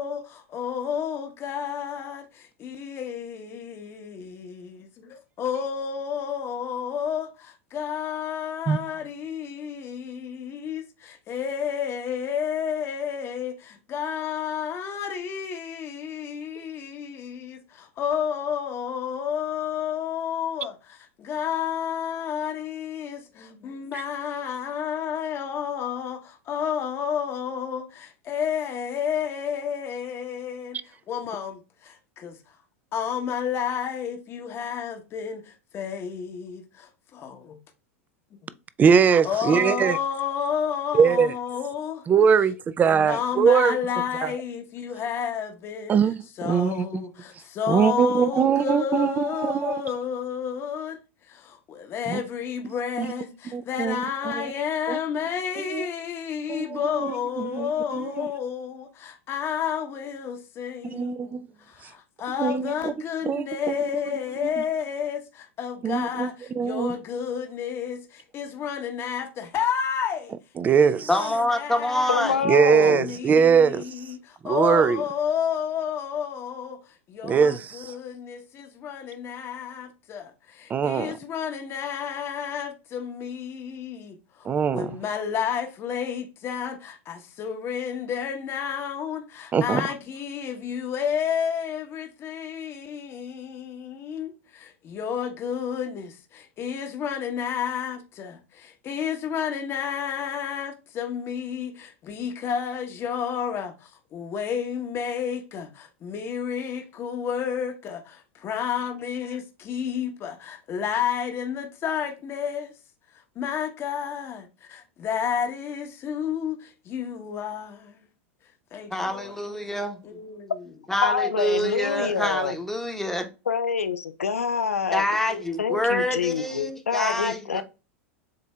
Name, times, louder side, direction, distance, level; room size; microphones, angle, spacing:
voice 1, 0.0-30.8 31.1-32.4 32.9-37.6 39.2-42.0 42.8-46.0 46.4-51.0 51.3-70.3 70.7-72.4 72.8-76.8 77.1-84.2 84.7-112.7 113.4-118.0 118.7-119.3 120.0-120.6, left 8 dB, 35° left, 0.9 m, -31 dB
voice 2, 38.8-40.0 40.9-41.3 42.1-43.8 44.2-44.3 45.9-47.0 47.7-49.8 52.1-52.2 53.0-53.1 53.5-54.0 54.3-54.5 54.9-55.0 55.6-55.9 56.5-57.1 57.4-58.3 60.8-61.5 62.4-62.9 63.3-64.5 65.8-67.0 70.6-71.1 72.4-74.0 74.4-75.0 77.2-77.9 80.7-81.2 84.4-84.9 89.5-89.9, right 6 dB, 20° right, 0.3 m, -22 dB
voice 3, 71.1-72.4 118.9-120.0 120.9-123.3 124.9-127.6, left 1 dB, 5° left, 0.9 m, -26 dB
voice 4, 72.1-73.1 121.0-122.5 123.5-127.6, left 6 dB, 85° left, 0.4 m, -26 dB
7.3 x 2.7 x 2.2 m
hypercardioid pair, 95°, 7 cm